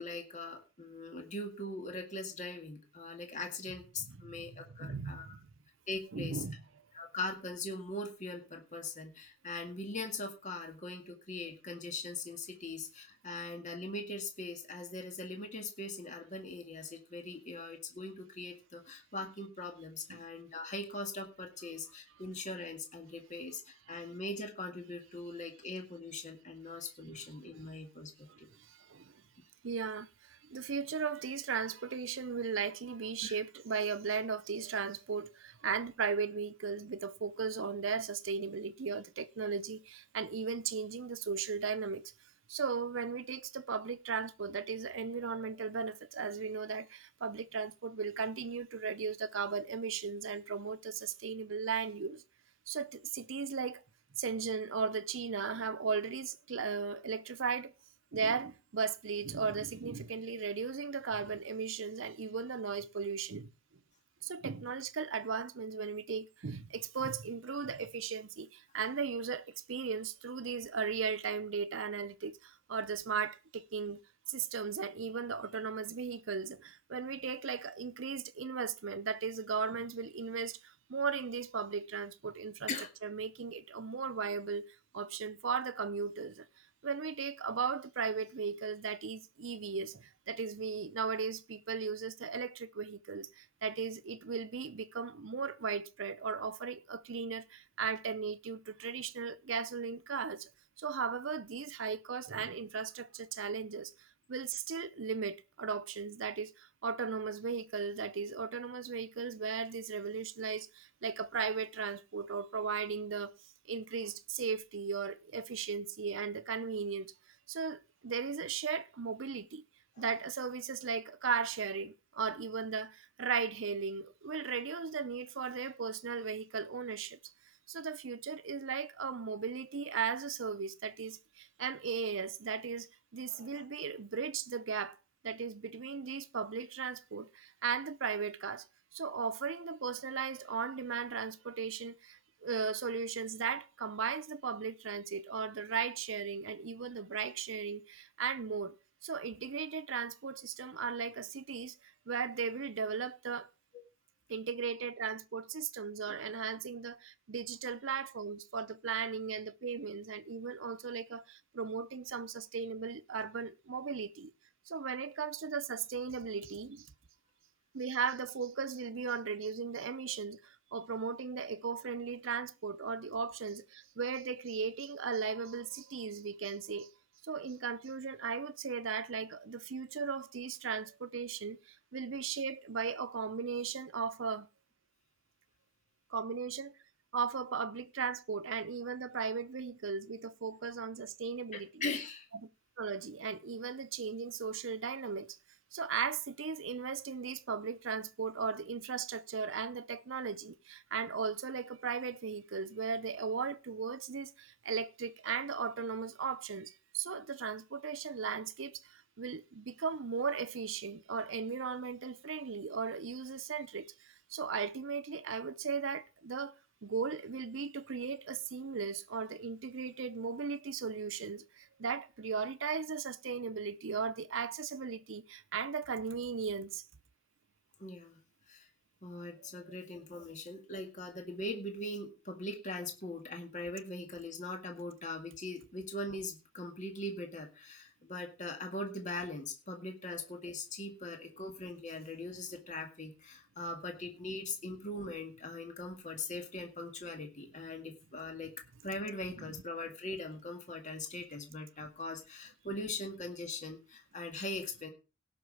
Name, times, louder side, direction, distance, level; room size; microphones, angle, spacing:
voice 1, 0.0-5.3 5.9-6.4 6.9-28.5 33.2-33.4 82.7-82.9 120.0-120.1 133.3-133.6 191.5-192.3 227.8-228.2 228.5-228.7 229.0-248.5 248.8-254.9, left 2 dB, 40° left, 2.0 m, -41 dB
voice 2, 4.1-5.5 6.1-6.6 20.1-20.2 28.3-29.2 29.6-42.1 42.5-52.2 52.7-53.8 54.2-57.7 58.1-63.5 64.2-74.0 74.3-82.7 83.0-86.5 86.8-100.5 100.8-103.9 104.3-113.3 113.7-117.1 117.5-119.6 120.0-127.3 127.7-132.9 133.1-135.0 135.2-138.6 138.9-148.7 149.0-151.8 152.1-153.5 154.3-164.3 164.7-166.9 167.7-176.9 177.2-184.5 186.1-186.7 187.1-191.8 192.8-195.4 195.7-216.5 216.8-226.9 229.4-229.7 240.0-240.2 249.3-249.5, right 5 dB, 80° right, 0.7 m, -37 dB
17.5 x 6.1 x 4.8 m
head